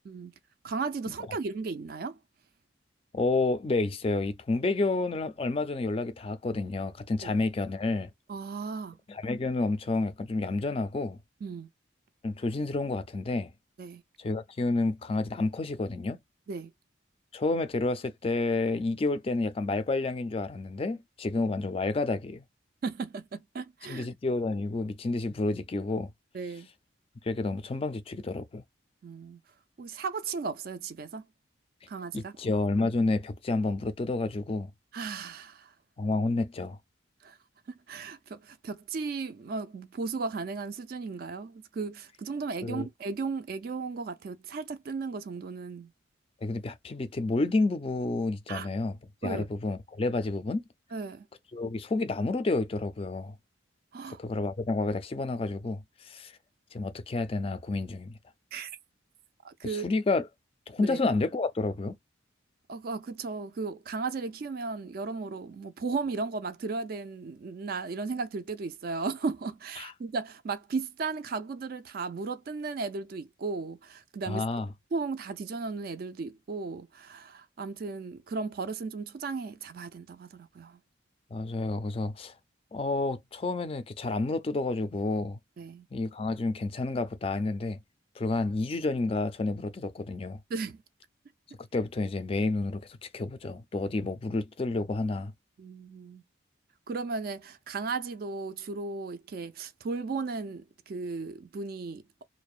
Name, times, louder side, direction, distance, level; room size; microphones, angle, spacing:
voice 1, 0.6-2.2 7.2-7.3 8.3-9.0 11.4-11.7 13.8-14.0 16.5-16.7 22.8-24.1 26.3-26.7 29.0-29.4 29.8-31.3 31.9-32.4 34.9-35.7 37.2-37.4 37.9-45.9 48.5-48.7 49.2-49.5 50.9-51.3 53.9-54.2 58.5-58.7 59.4-59.8 60.8-61.0 62.7-74.5 74.9-80.8 85.6-85.9 90.5-90.8 95.6-96.2 96.9-102.0, right 4 dB, 50° right, 0.3 m, -35 dB
voice 2, 3.1-8.1 9.1-11.2 12.2-13.5 14.2-16.2 17.3-22.4 23.8-26.1 27.2-28.6 32.1-34.7 36.0-36.8 42.6-42.9 46.4-49.0 49.2-50.6 51.5-53.3 54.2-56.3 56.7-58.1 59.8-60.3 60.7-62.0 69.8-69.9 74.3-74.7 81.3-82.3 82.7-85.4 85.9-87.8 88.2-90.4 91.7-95.3, left 3 dB, 30° left, 0.3 m, -30 dB
2.6 x 2.1 x 2.3 m
head